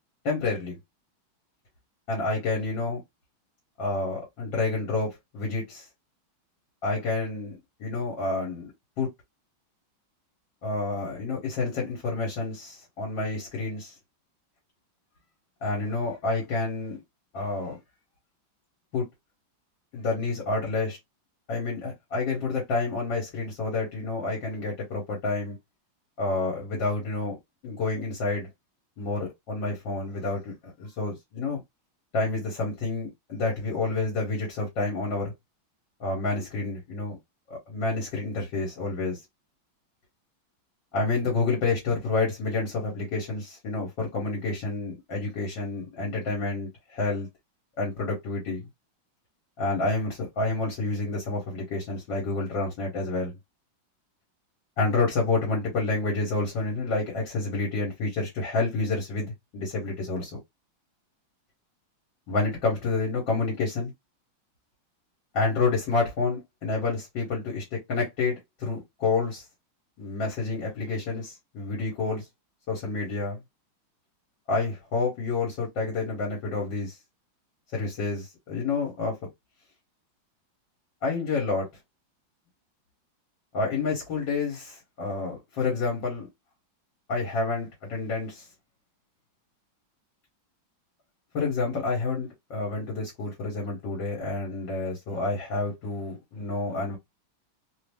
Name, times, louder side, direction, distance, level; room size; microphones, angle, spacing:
voice 1, 0.3-0.8 2.1-3.0 3.8-5.8 6.8-7.6 7.8-8.7 9.0-9.1 10.6-13.9 15.6-17.0 17.3-17.8 18.9-19.1 19.9-21.0 21.5-25.6 26.2-27.4 27.6-28.5 29.0-30.5 30.8-31.6 32.1-35.3 36.0-37.2 37.7-39.2 40.9-47.3 47.8-48.6 49.6-53.3 54.8-60.4 62.3-63.9 65.3-69.4 70.0-72.3 72.7-73.4 74.5-76.9 77.7-79.2 81.0-81.7 83.5-86.3 87.1-88.5 91.3-97.0, left 3 dB, 65° left, 1.9 m, -29 dB
3.8 x 2.0 x 3.4 m
omnidirectional pair, 2.2 m